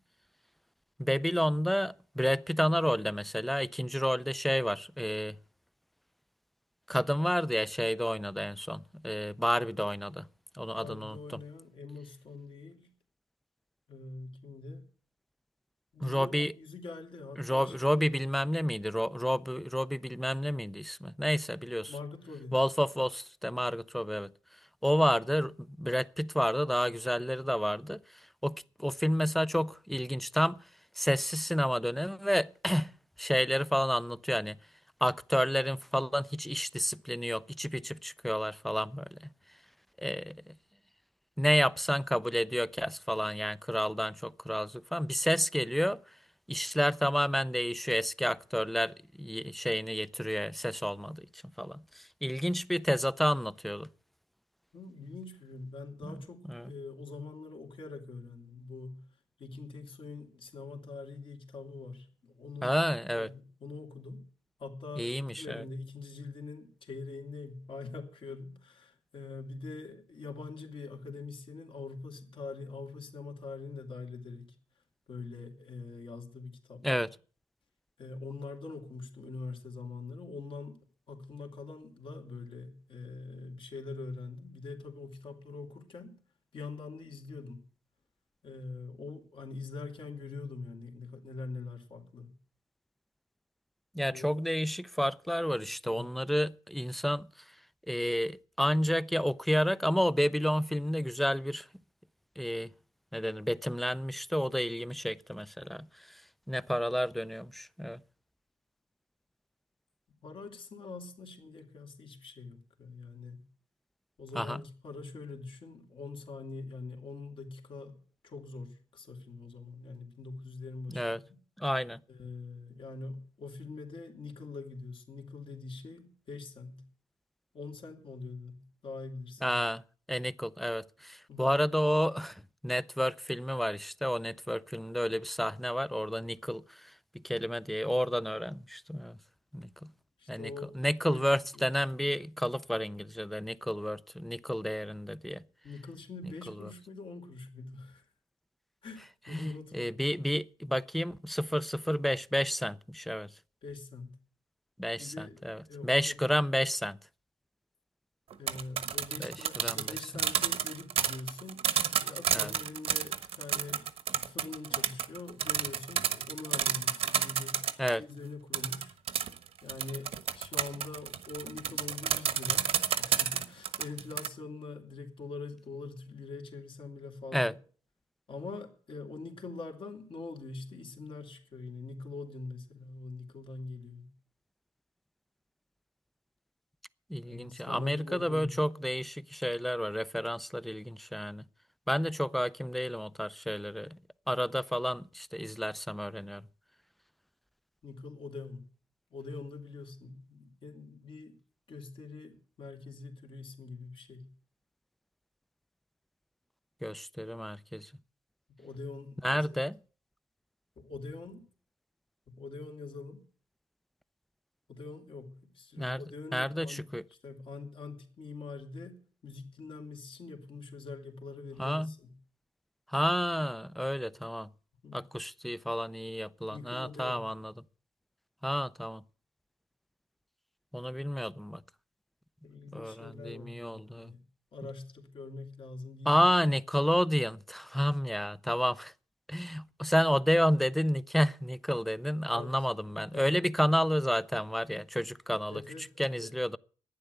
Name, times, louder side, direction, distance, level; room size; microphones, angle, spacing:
voice 1, 1.0-5.4 6.9-10.3 10.5-11.4 16.0-16.5 17.4-21.9 22.5-24.3 24.8-28.0 28.4-30.6 31.0-32.9 33.2-34.6 35.0-39.3 40.0-40.6 41.4-46.0 46.5-53.9 56.0-56.7 62.6-63.3 65.0-65.6 76.8-77.1 93.9-97.3 97.9-101.7 102.4-102.7 103.1-106.2 106.5-108.0 114.3-114.6 120.9-121.2 121.6-122.0 129.4-129.8 130.1-136.9 137.2-139.2 139.5-139.9 140.3-145.4 146.6-146.7 149.3-153.3 154.8-157.0 159.2-160.0 162.3-162.5 167.8-168.0 177.3-177.5 187.1-191.4 191.9-194.0 194.3-196.4 206.8-207.9 209.2-209.8 215.8-216.0 216.3-217.0 221.6-221.9 222.9-224.5 224.9-227.5 228.4-229.0 230.7-231.6 232.7-234.1 236.1-238.9 239.3-246.6, equal, ahead, 0.5 m, -30 dB
voice 2, 10.7-12.9 13.9-14.8 15.9-18.3 21.9-22.6 54.7-59.0 59.4-62.7 63.1-64.3 64.6-74.5 75.1-77.0 78.0-80.8 81.1-86.2 86.5-87.6 88.4-92.3 94.1-94.3 95.6-96.1 110.2-113.5 114.2-118.0 118.2-121.0 122.1-126.9 127.5-129.6 131.3-131.5 140.2-140.8 141.1-141.7 145.6-148.0 148.8-150.0 153.6-154.2 155.0-156.2 158.4-167.7 168.0-168.9 169.6-172.7 173.0-177.5 178.3-184.1 187.2-188.6 197.8-198.6 199.1-201.4 201.7-204.3 208.5-209.6 210.8-211.4 212.3-213.2 214.7-222.1 224.8-225.0 226.5-227.2 232.4-234.2 234.5-236.5 242.3-242.6 243.1-243.4 245.5-246.3, left 4 dB, 55° left, 2.9 m, -44 dB
sound 1, 158.3-167.9 168.5-174.3, right 8 dB, 70° right, 1.2 m, -30 dB
11.5 x 9.5 x 8.2 m
cardioid pair, 75°, 10 cm